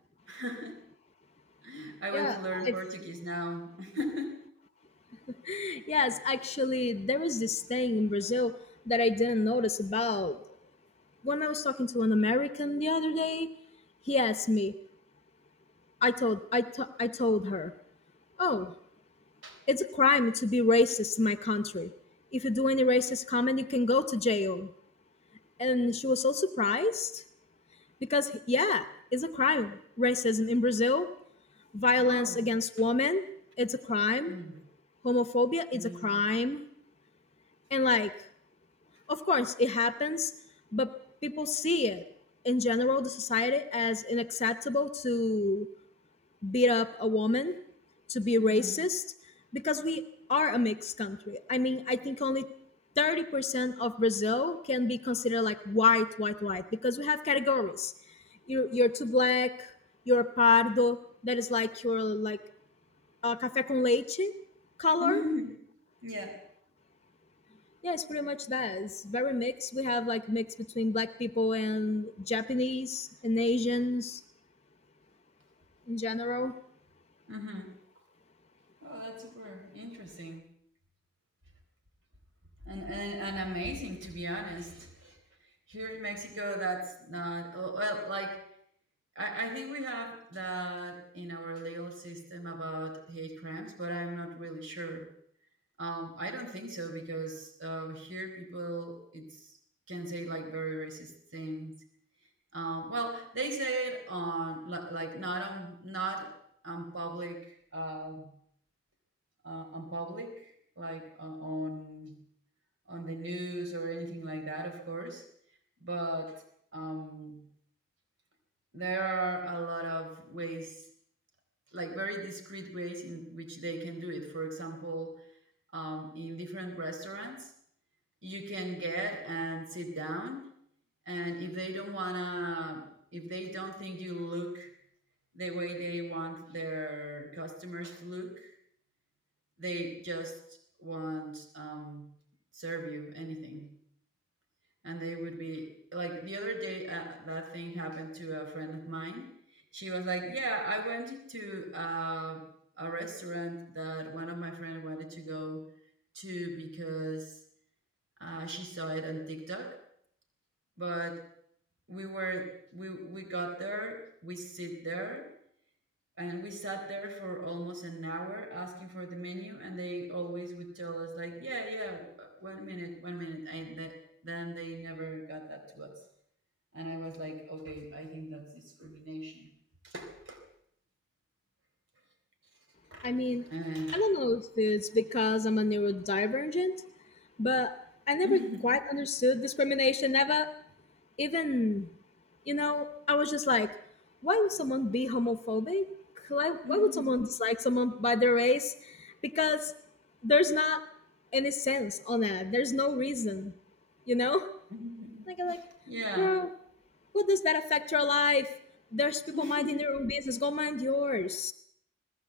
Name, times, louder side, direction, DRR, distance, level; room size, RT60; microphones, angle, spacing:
voice 1, 0.3-0.8 1.6-4.4 19.4-19.6 31.9-32.5 34.3-34.6 35.7-36.2 48.3-48.8 65.0-65.5 66.0-66.3 73.7-73.8 77.3-77.7 78.8-80.5 82.6-85.2 85.7-88.4 89.2-95.1 95.8-99.5 99.9-101.8 102.5-106.3 106.6-108.3 109.4-112.2 112.9-115.2 115.8-116.4 116.7-117.4 118.7-120.8 121.7-125.2 125.7-127.5 128.2-130.5 131.1-134.7 135.3-138.5 139.6-140.4 140.8-142.1 142.5-143.7 144.8-152.4 152.8-155.6 156.1-157.4 158.2-159.8 160.8-161.2 161.9-165.3 166.2-173.9 174.2-175.9 176.7-179.5 179.8-180.4 182.9-183.1 183.5-184.1 188.2-188.7 196.6-197.1 204.7-205.6 205.9-206.4 209.3-209.8, right 1 dB, 85° right, 4 dB, 4.1 m, -37 dB
voice 2, 5.3-8.5 8.8-10.4 11.2-13.5 14.1-14.7 16.0-17.7 18.4-18.7 19.7-21.9 22.3-24.7 25.6-27.2 28.0-28.9 29.1-31.1 31.7-33.2 33.6-34.3 35.0-36.6 37.7-38.3 39.1-40.3 40.7-40.9 41.2-42.0 42.4-45.7 46.4-47.6 48.1-49.0 49.5-50.0 50.3-52.5 53.0-57.9 58.5-59.7 60.1-61.0 61.2-62.4 63.2-64.3 64.8-65.2 67.8-70.5 70.7-74.2 75.9-76.5 183.0-183.5 183.9-186.7 187.4-187.7 188.1-190.5 191.2-191.9 192.5-193.7 194.2-195.9 196.2-199.7 200.2-200.8 201.3-203.5 204.1-204.5 205.3-205.6 206.2-206.5 207.1-208.5 208.9-211.5, left 3 dB, 30° left, 11 dB, 0.7 m, -28 dB
20.0 x 16.5 x 8.2 m, 0.68 s
head